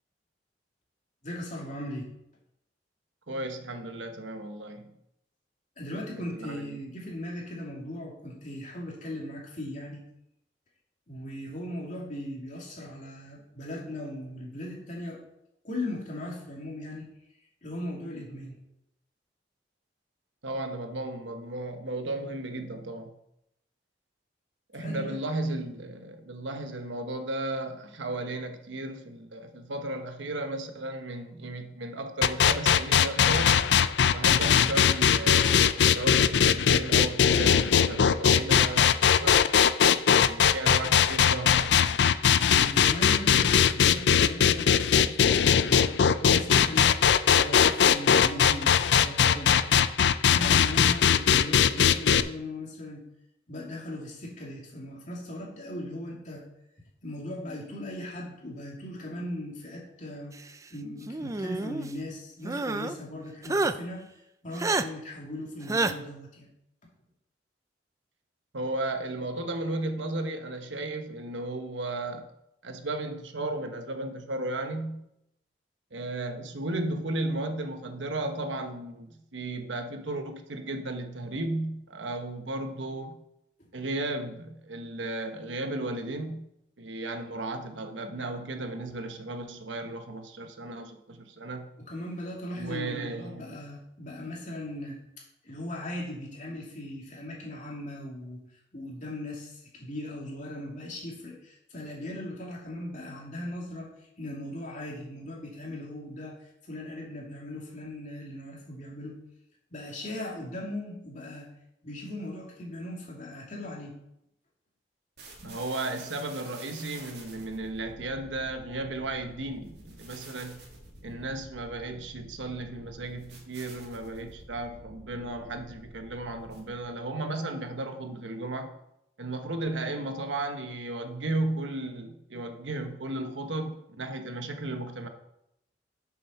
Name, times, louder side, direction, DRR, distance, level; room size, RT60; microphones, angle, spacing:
voice 1, 1.2-2.1 5.8-10.0 11.1-15.2 15.6-17.1 17.6-18.6 24.7-25.2 42.4-45.8 46.2-53.0 53.5-56.4 57.0-60.4 60.7-64.1 64.4-66.5 91.8-95.0 95.4-109.2 109.7-111.5 111.8-113.9, left 1 dB, 45° left, -2 dB, 2.7 m, -38 dB
voice 2, 3.3-4.9 6.2-6.7 20.4-23.2 24.7-33.6 34.1-39.5 40.2-41.7 68.5-72.3 72.6-75.1 75.9-83.2 83.7-86.5 86.8-91.7 92.6-93.6 115.4-120.6 121.0-128.7 129.2-135.1, right 2 dB, 85° right, 6 dB, 1.1 m, -34 dB
sound 1, 32.2-52.2, left 8 dB, 65° left, 0.4 m, -20 dB
sound 2, 61.1-61.9 62.4-62.9 63.4-63.7 64.6-64.8 65.7-65.9, right 3 dB, 15° right, 0.4 m, -28 dB
sound 3, 115.2-127.0, right 2 dB, 65° right, 2.6 m, -49 dB
7.1 x 7.0 x 5.7 m, 0.80 s
head